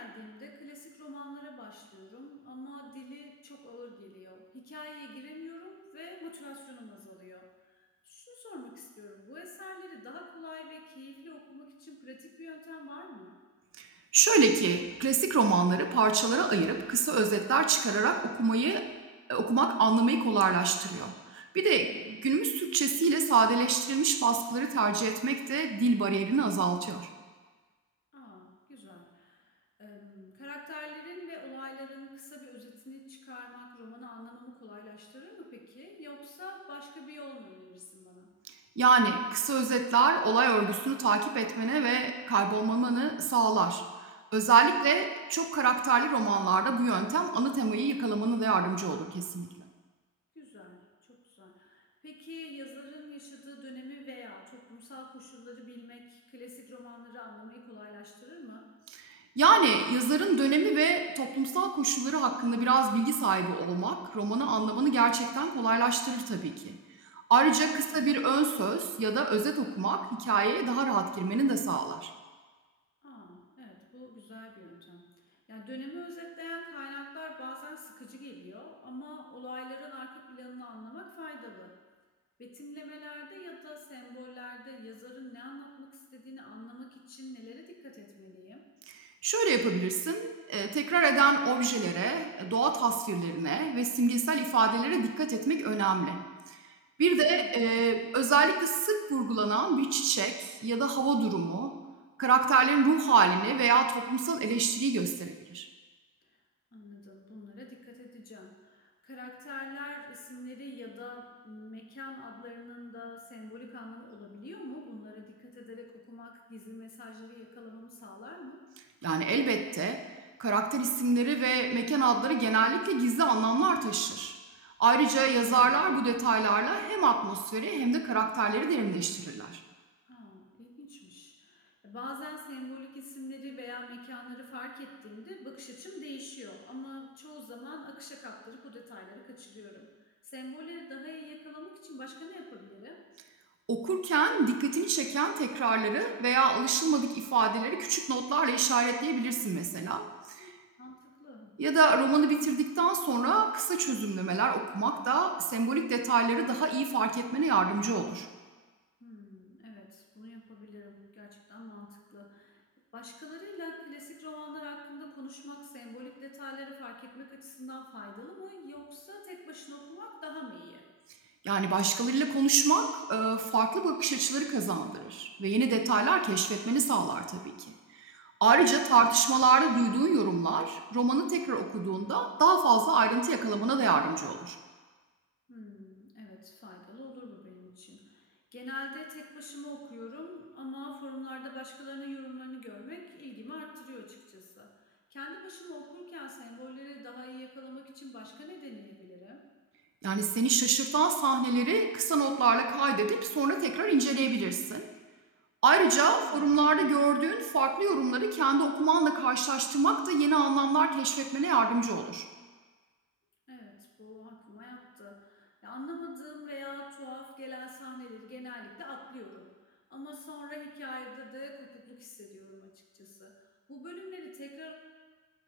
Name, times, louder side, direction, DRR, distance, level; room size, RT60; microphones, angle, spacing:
voice 1, 0.0-7.8 8.0-13.3 21.7-22.1 28.1-38.3 44.8-44.9 50.3-58.7 67.8-68.2 73.0-81.7 82.4-88.6 97.2-98.2 106.7-118.6 125.5-125.9 130.1-139.9 140.2-143.0 150.4-150.5 150.8-151.6 159.0-162.6 162.9-170.8 178.8-179.5 185.5-199.4 206.1-206.9 213.5-223.3 223.7-224.7, left 1 dB, 45° left, 1 dB, 0.9 m, -46 dB
voice 2, 14.1-18.9 19.3-27.1 38.8-43.8 44.3-49.5 59.4-66.8 67.3-72.1 89.2-96.2 97.0-101.7 102.2-105.7 119.0-120.0 120.4-124.3 124.8-129.6 143.7-150.1 151.6-158.3 171.4-177.5 178.4-184.6 200.0-204.9 205.6-212.2, right 5 dB, 60° right, 7 dB, 0.5 m, -26 dB
12.5 x 4.8 x 3.1 m, 1.4 s
head